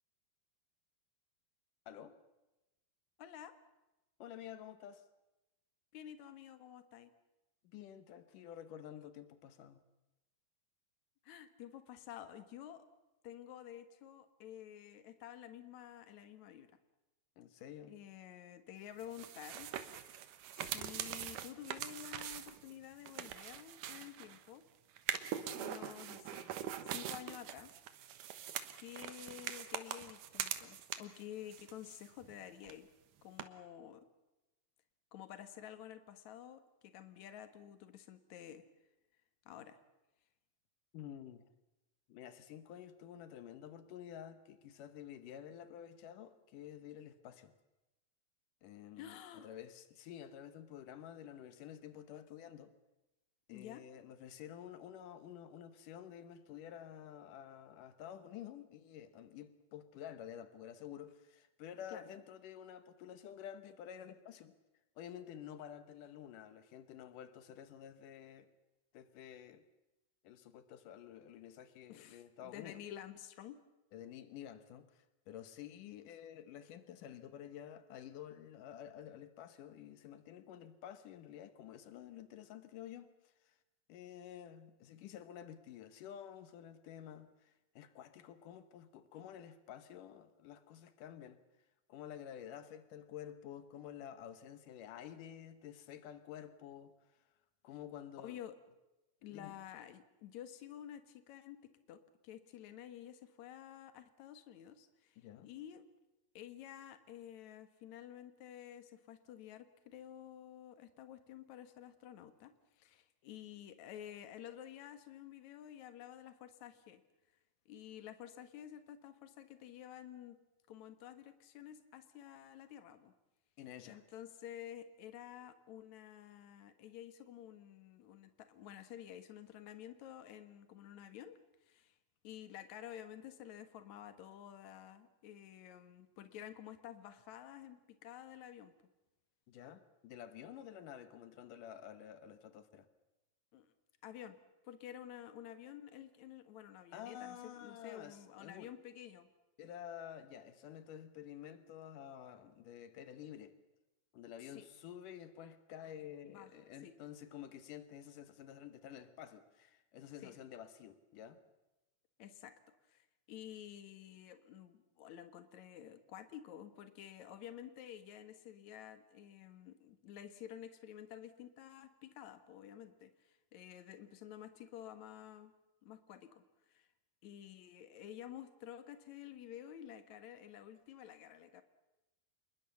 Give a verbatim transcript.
¿Aló? Hola, Hola amiga, ¿cómo estás? bien y tu amigo, ¿cómo estáis? Bien, tranquilo, recordando tiempos pasados. Tiempos pasados. Yo tengo, de hecho, eh, estaba en la misma, en la misma vibra. ¿En serio? Eh, te quería preguntar si tú tuvieras la oportunidad de volver en el tiempo, unos, no sé, cinco años atrás, ¿qué, qué haríais distinto? ¿O qué, qué consejo te daríais como, como para hacer algo en el pasado que cambiara tu, tu presente ahora? Mm, Mira, hace cinco años tuve una tremenda oportunidad que quizás debería haberla aprovechado, que es de ir al espacio. Em, a través, sí, a través de un programa de la universidad en ese tiempo estaba estudiando. ¿Ya? Eh, me ofrecieron una, una, una, una opción de irme a estudiar a, a- a Estados Unidos y, eh, y postular, en realidad tampoco era seguro, pero era Claro. dentro de una postulación grande para ir al espacio. Obviamente no pararte en la luna, la gente no ha vuelto a hacer eso desde, desde el supuesto su- al- alunizaje de Estados Desde Unidos, Neil Armstrong. desde Ni- Neil Armstrong, pero sí eh, la gente ha salido para allá, ha ido al, a- al- al espacio y se mantiene como en el espacio y en realidad es como eso lo, lo interesante, creo yo. Eh, se quise alguna investigación sobre el tema. Es cuático cómo, pues, co- cómo en el espacio las cosas cambian, cómo la gravedad afecta el cuerpo, cómo la ausencia de aire te seca el cuerpo, cómo cuando... Obvio, Dime. la, yo sigo a una chica en TikTok que es chilena y ella se fue a, a Estados Unidos ¿Ya? y ella eh, finalmente se fue a estudiar, creo, esta cuestión para ser astronauta. Y eh, el otro día subí un video y hablaba de la fuerza G. Y la fuerza G es cierta esta fuerza que te llevan como en todas direcciones hacia la Tierra, po. Inercia. Entonces era una, ella hizo como un, un enta- bueno, ese día hizo un entrenamiento en, como en un avión y la cara obviamente se le deformaba toda, eh, porque eran como estas bajadas en picada del avión, po. ¿Ya? ¿Del avión o de la nave como entrando a la, a la, a la estratosfera? Avión, porque era una, un avión, el- en el- bueno, una avioneta, no sé, no sé, Ah, un, es, un es avión un... pequeño. Era, ya, son estos experimentos ah, de caída libre, donde el avión Sí, sube y después baja, cae, sí, entonces como que sientes esa sensación de estar de estar en el espacio, esa sensación de sí. vacío, ¿ya? Exacto. Y mm, lo encontré cuático, porque obviamente ella en ese día eh, la hicieron experimentar distintas picadas, pues, obviamente, eh, de- empezando más chico a más, más cuático. Y ella mostró, caché, el video y la cara, en la última, la cara le cambió.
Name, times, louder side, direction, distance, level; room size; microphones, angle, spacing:
voice 1, 1.9-2.2 4.2-5.0 7.6-9.8 17.4-17.9 40.9-41.5 42.1-47.5 48.6-52.7 53.5-64.5 65.0-68.5 68.9-69.6 70.2-72.8 73.9-83.6 83.9-91.4 91.9-97.3 97.6-98.4 99.3-99.6 105.2-105.5 123.6-124.0 139.5-142.9 146.9-148.7 149.6-153.5 154.1-161.4, left 10 dB, 90° left, 2.8 m, -50 dB
voice 2, 3.2-3.6 5.9-7.1 11.2-12.8 13.2-16.7 17.9-19.7 20.5-24.6 25.5-26.5 26.8-27.7 28.8-32.9 33.2-34.1 35.1-38.6 39.5-39.8 49.0-49.5 53.5-53.8 61.9-62.0 71.9-73.6 98.2-98.6 99.2-101.6 101.9-105.8 106.3-112.5 112.8-117.0 117.7-120.4 120.7-123.1 123.9-132.0 132.2-138.7 143.5-143.7 144.0-144.4 144.6-149.3 154.5-154.7 156.3-156.5 156.8-156.9 160.2-160.4 162.2-162.6 162.9-175.5 175.8-176.4 176.7-176.9 177.2-181.6, left 11 dB, 65° left, 2.7 m, -51 dB
sound 1, 19.0-24.5 25.0-31.2 31.5-32.4 32.6-32.7 33.4-33.5, right 10 dB, 85° right, 2.8 m, -43 dB
27.5 x 21.0 x 7.1 m
omnidirectional pair, 3.6 m